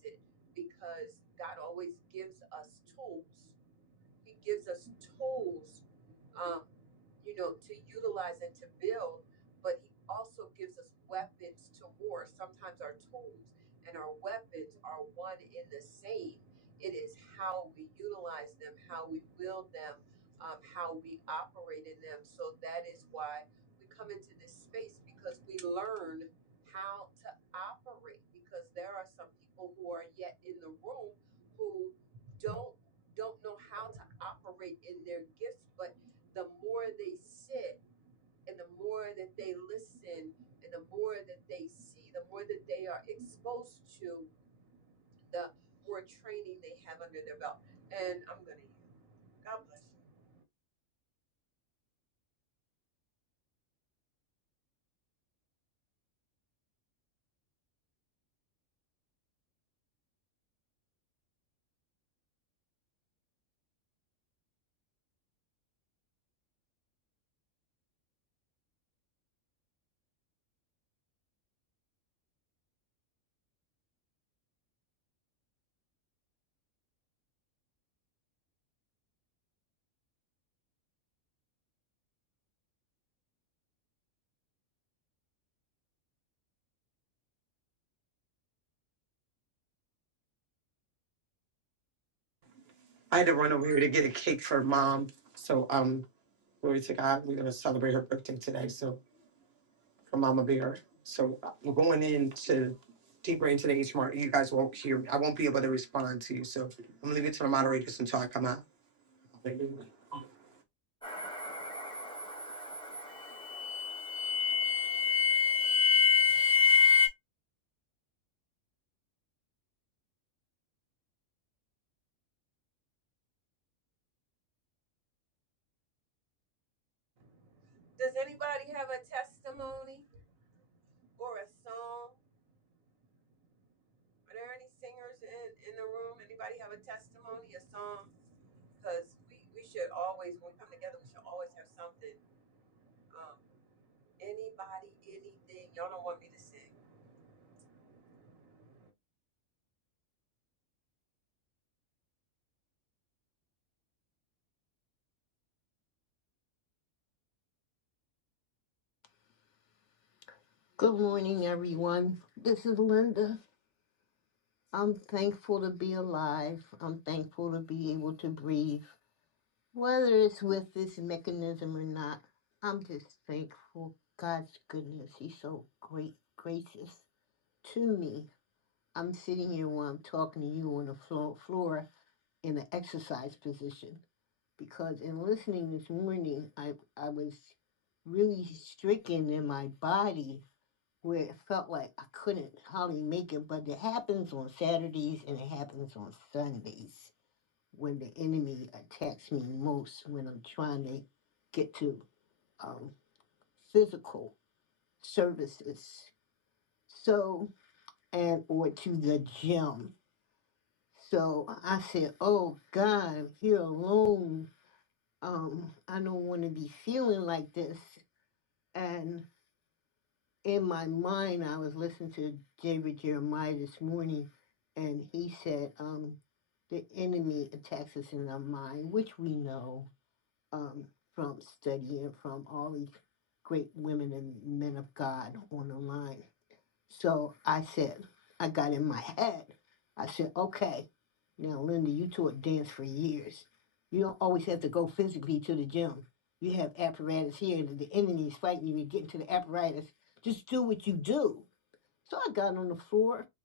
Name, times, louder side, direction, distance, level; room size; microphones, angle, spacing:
voice 1, 0.0-28.2 28.5-32.7 33.2-50.4 127.2-130.2 130.5-130.6 131.2-132.1 134.3-143.7 144.2-148.9, right 6 dB, 85° right, 1.3 m, -43 dB
voice 2, 93.1-96.0 96.6-99.0 100.1-100.8 101.1-102.8 103.2-106.7 107.0-108.6 109.4-110.3, right 5 dB, 55° right, 1.0 m, -30 dB
sound 1, 111.0-117.1, left 6 dB, 5° left, 0.7 m, -27 dB
voice 3, 160.8-163.4 164.7-168.9 169.7-172.2 172.6-173.0 173.3-173.5 173.7-173.9 174.2-174.4 174.7-175.6 175.9-176.1 176.4-176.9 177.6-178.2 178.9-181.8 182.4-184.0 184.6-187.4 188.1-190.4 191.0-196.9 197.8-201.0 201.5-202.0 202.6-202.9 203.7-204.3 205.0-206.1 206.9-207.5 208.1-209.9 211.0-214.5 215.2-217.8 218.7-219.2 220.4-224.3 224.8-226.2 226.7-229.9 230.5-230.9 231.2-232.9 233.4-236.2 236.9-238.1 238.4-239.4 240.0-240.8 241.4-243.4 243.9-246.0 246.4-249.8 250.2-251.4 252.1-253.2, left 7 dB, 70° left, 0.9 m, -33 dB
3.8 x 2.4 x 3.0 m
omnidirectional pair, 1.4 m